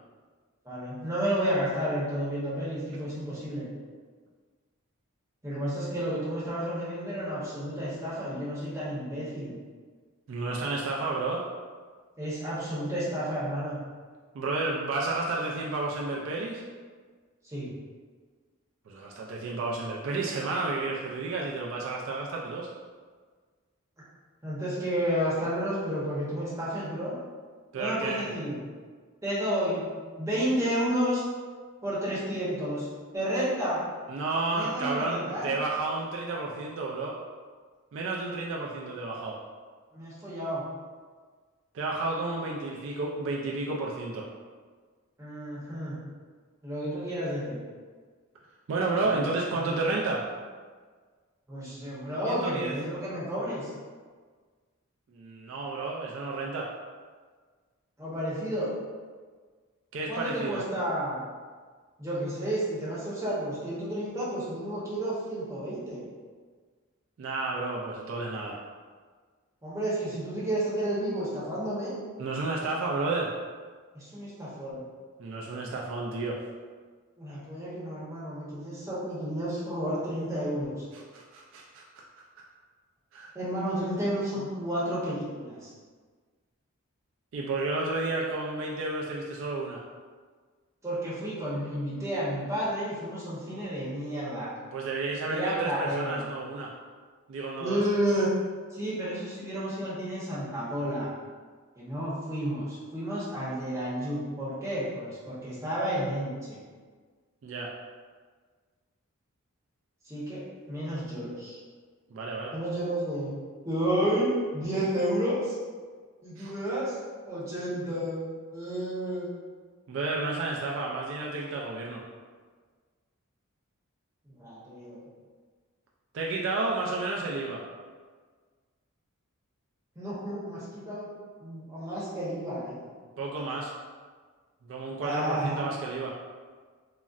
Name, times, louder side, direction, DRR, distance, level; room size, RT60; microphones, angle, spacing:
voice 1, 0.6-3.6 5.4-9.5 12.2-13.8 17.4-17.7 24.4-27.1 27.8-28.6 29.2-31.2 31.8-32.9 33.1-33.8 34.3-35.6 39.9-40.6 45.2-46.0 46.6-47.6 49.0-49.2 49.6-49.7 51.5-53.7 58.0-58.7 60.1-61.3 62.0-66.0 69.6-71.9 73.9-74.9 77.2-80.8 83.3-85.7 90.8-94.5 95.2-96.2 97.6-98.3 98.7-101.1 101.8-106.6 110.0-111.6 112.5-113.4 113.6-115.6 116.2-116.9 117.3-118.2 118.5-119.3 124.3-125.0 130.0-131.1 131.4-132.8 135.0-135.7, equal, 15° right, -9 dB, 0.8 m, -31 dB
voice 2, 10.3-11.4 14.3-16.6 18.9-22.7 27.7-28.3 34.1-37.1 37.9-39.4 41.7-44.3 48.7-50.2 52.2-52.7 55.1-56.7 59.9-60.6 67.2-68.6 72.2-73.3 75.2-76.4 80.9-82.0 83.1-83.3 87.3-89.8 94.7-96.7 97.3-97.8 107.4-107.7 112.1-112.5 116.4-116.5 119.9-122.0 126.1-127.6 133.2-133.7 134.6-136.1, right 3 dB, 60° right, -3 dB, 0.3 m, -31 dB
3.7 x 2.0 x 2.3 m, 1.5 s
head